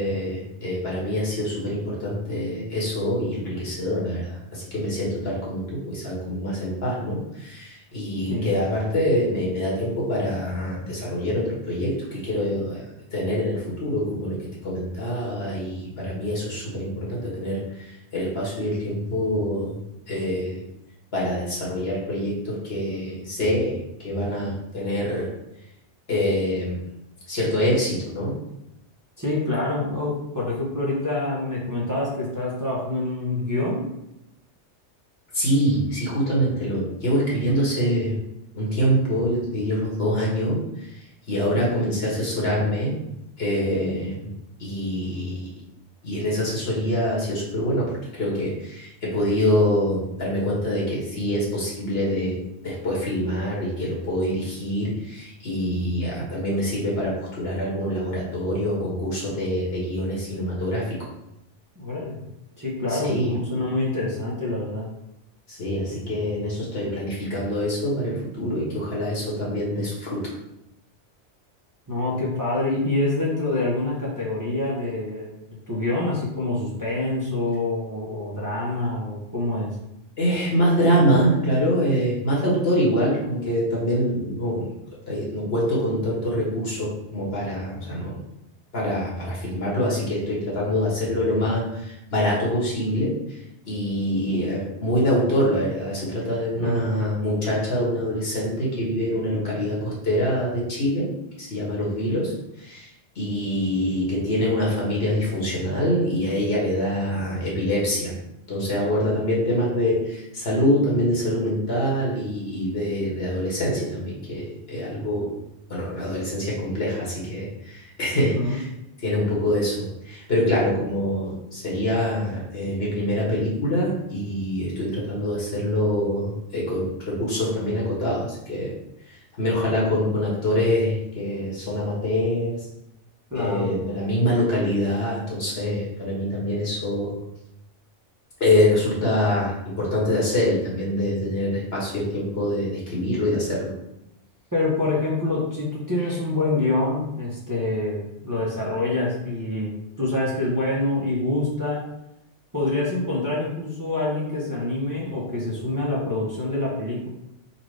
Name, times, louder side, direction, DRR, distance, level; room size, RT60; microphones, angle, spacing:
voice 1, 0.0-12.8 13.1-19.8 20.1-20.6 21.1-25.3 26.1-26.8 27.3-28.4 35.3-38.2 38.5-43.0 43.4-44.3 44.6-45.5 46.0-61.1 62.9-63.4 65.5-70.3 80.2-84.7 85.1-88.2 88.7-101.1 101.4-108.2 108.5-115.3 115.7-118.7 119.0-128.8 129.1-132.7 133.3-137.2 138.4-143.7 146.0-146.1, equal, 55° left, -5 dB, 1.5 m, -25 dB
voice 2, 29.2-33.9 61.8-62.2 62.6-64.9 71.9-75.3 75.7-79.8 96.6-97.0 118.1-118.6 133.3-133.7 144.5-151.9 152.5-157.1, left 2 dB, 15° right, -6 dB, 0.9 m, -26 dB
4.2 x 2.5 x 4.8 m, 0.87 s
omnidirectional pair, 1.2 m